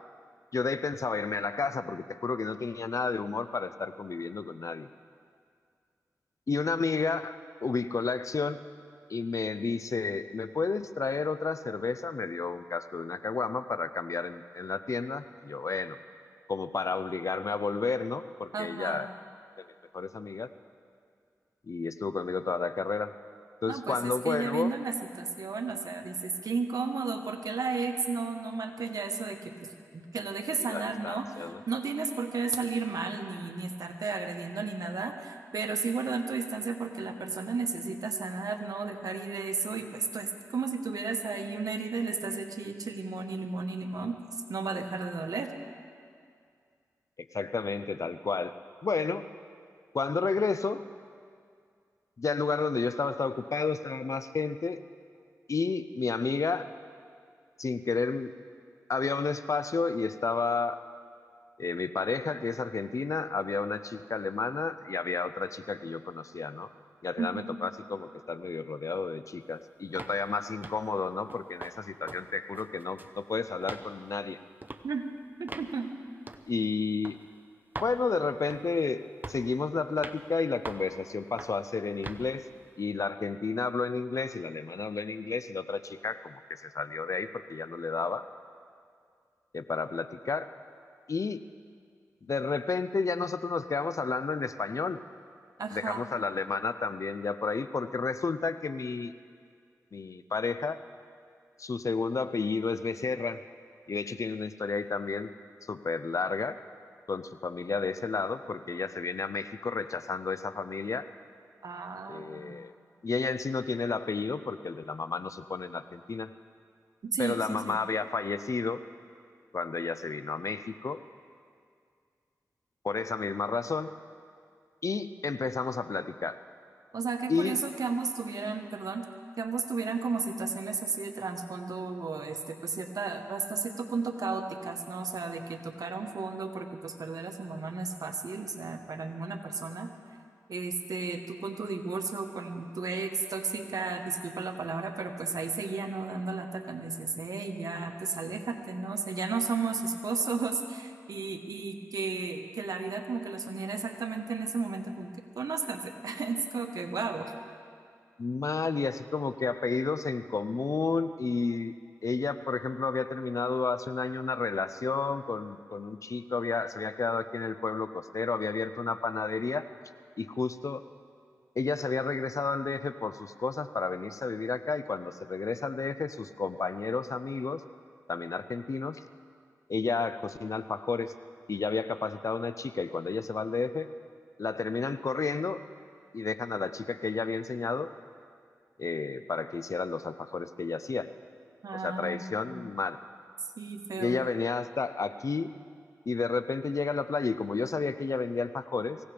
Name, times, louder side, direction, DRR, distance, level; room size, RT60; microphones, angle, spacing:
voice 1, 0.5-4.9 6.5-8.6 9.1-16.0 16.5-19.1 19.6-19.7 19.9-20.5 21.7-23.1 23.6-24.7 30.7-31.6 47.3-48.5 48.8-49.2 49.9-50.8 52.2-54.8 55.5-56.7 57.6-58.3 58.9-60.8 61.6-66.7 67.0-74.4 76.5-77.2 77.8-82.4 82.8-88.2 89.5-90.5 91.1-91.4 92.3-95.0 95.7-99.1 99.9-100.8 101.6-103.4 103.9-105.3 105.7-106.6 107.1-111.0 112.1-112.7 113.0-116.3 117.2-118.8 119.5-121.0 122.8-123.9 124.8-126.4 127.3-127.6 158.2-161.7 162.0-169.6 170.2-170.8 171.6-177.6 178.1-179.0 179.7-181.1 181.5-183.9 184.4-185.6 186.1-187.9 188.8-191.1 191.7-193.0 194.0-195.5 196.1-199.0, left 4 dB, 55° left, 13 dB, 0.6 m, -31 dB
voice 2, 18.5-19.1 23.6-29.7 30.1-44.2 44.5-45.5 67.2-67.5 74.8-75.0 75.4-75.9 95.6-96.0 111.6-112.6 117.0-117.8 126.9-129.1 129.4-139.9 140.5-155.1 155.4-157.3 191.6-192.6 193.6-194.2, right 4 dB, 70° right, 5 dB, 1.3 m, -33 dB
sound 1, 70.0-70.2 70.6-70.9 71.3-71.8 72.1-72.2 72.5-73.2 73.6-73.9 74.6-74.8 75.5-75.7 76.3-76.5 77.0-77.2 77.7-78.0 78.5-78.8 79.2-79.5 80.0-80.2 80.6-80.9 81.4-81.6 82.0-82.2, right 2 dB, 30° right, 0.9 m, -41 dB
24.0 x 16.5 x 3.4 m, 2.2 s
cardioid pair, 45°, 6 cm